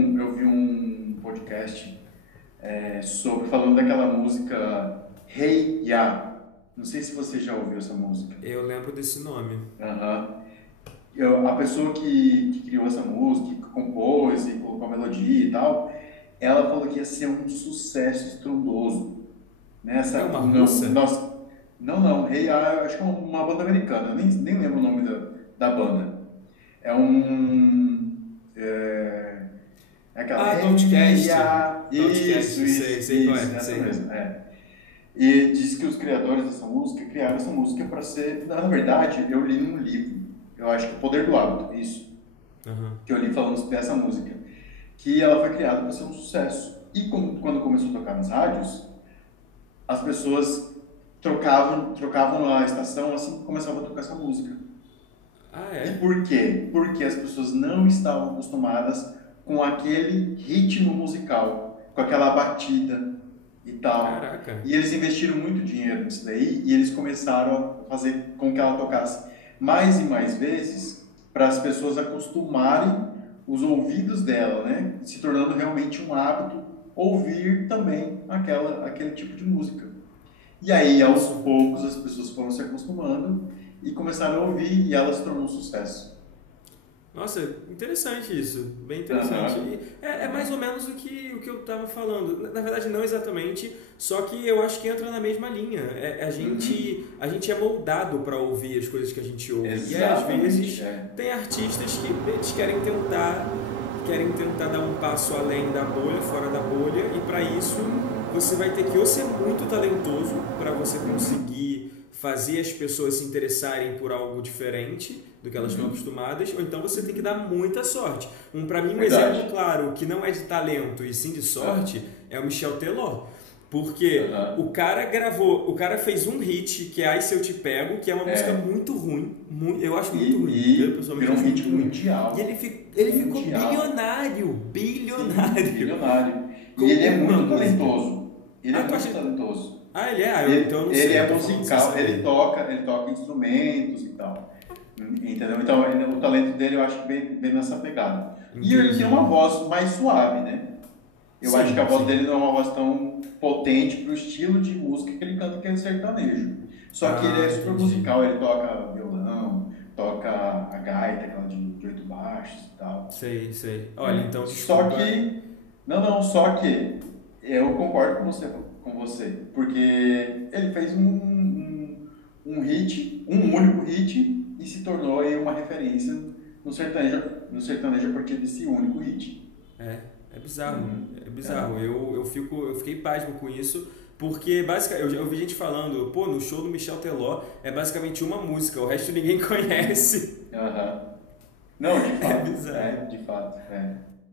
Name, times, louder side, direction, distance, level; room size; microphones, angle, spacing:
voice 1, 0.0-1.9 2.6-5.0 5.3-6.2 6.8-8.4 9.8-10.3 11.1-15.8 16.4-19.1 19.8-21.1 21.8-25.3 25.6-26.1 26.8-28.1 28.6-29.5 30.1-34.4 35.1-40.3 40.6-42.0 43.1-44.4 45.0-46.7 46.9-48.8 49.9-50.6 51.2-54.6 55.8-59.0 59.5-61.6 62.0-63.1 63.6-64.2 64.6-69.2 69.6-70.9 71.3-73.1 73.5-76.6 77.0-79.9 80.6-83.5 83.8-86.0 89.1-89.6 90.1-90.5 96.4-96.8 99.6-101.1 107.7-108.1 111.0-111.5 115.6-115.9 116.9-117.3 118.9-119.4 121.6-121.9 124.2-124.5 128.3-128.6 130.1-130.9 131.2-132.4 133.1-133.8 135.2-138.2 138.6-139.7 140.5-144.4 145.0-148.3 148.6-150.6 151.4-156.6 156.9-159.7 160.0-163.1 164.0-164.3 164.6-165.4 165.9-166.9 167.4-172.0 172.4-176.3 176.6-179.3 180.7-181.1 181.4-181.7 189.5-189.9 190.5-191.0 191.8-192.4 192.7-194.0, left 4 dB, 65° left, 1.5 m, -23 dB
voice 2, 8.4-9.6 20.2-21.0 30.4-31.5 32.0-33.9 37.3-37.4 42.7-42.9 55.5-56.0 64.0-64.6 81.0-81.3 87.1-93.7 94.0-100.8 101.2-103.5 104.1-107.9 108.3-111.8 112.2-118.3 118.5-122.0 122.3-123.2 123.7-131.9 132.3-136.2 136.8-137.9 138.7-139.2 139.9-142.2 144.7-144.8 148.5-149.2 151.4-152.1 157.0-158.1 163.1-165.2 179.8-180.0 180.3-180.9 181.3-183.8 184.2-190.3 191.8-193.0, left 7 dB, 25° left, 0.4 m, -27 dB
sound 1, 101.5-111.4, right 9 dB, 35° right, 0.8 m, -30 dB
12.0 x 6.7 x 3.3 m
supercardioid pair, 155°, 33 cm